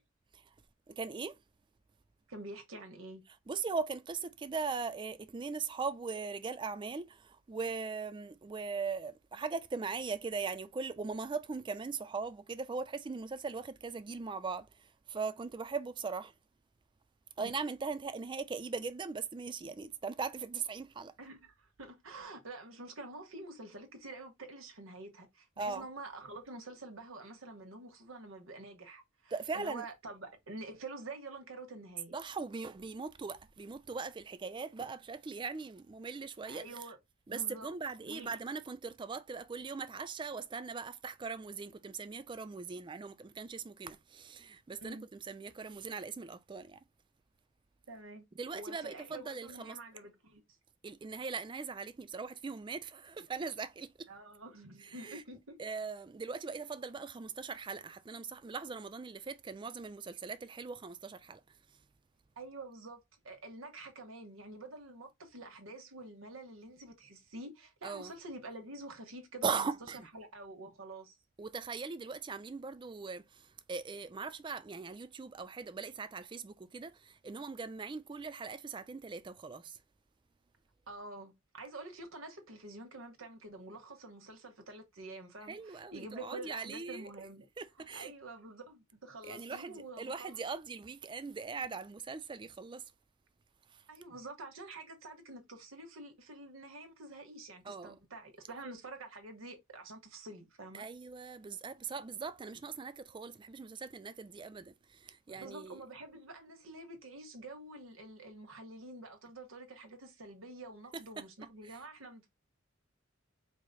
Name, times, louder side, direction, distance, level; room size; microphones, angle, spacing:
voice 1, 0.9-1.4 3.5-16.3 17.4-21.1 25.6-25.9 29.3-29.9 32.1-36.6 37.3-46.8 48.4-49.8 50.8-54.1 54.8-55.2 55.6-61.4 67.8-68.1 69.4-70.1 71.4-79.8 85.5-87.1 87.6-88.1 89.2-92.8 97.7-97.9 100.7-105.8 110.9-111.2 111.6-111.8, right 4 dB, 25° right, 0.3 m, -40 dB
voice 2, 2.3-3.2 17.4-17.5 21.2-32.1 36.5-37.0 37.3-37.7 38.1-38.3 44.8-45.1 47.9-50.4 54.1-55.6 62.4-71.2 80.9-87.5 87.9-90.4 93.9-100.8 105.3-112.3, right 2 dB, 85° right, 1.1 m, -48 dB
4.6 x 2.0 x 3.9 m
head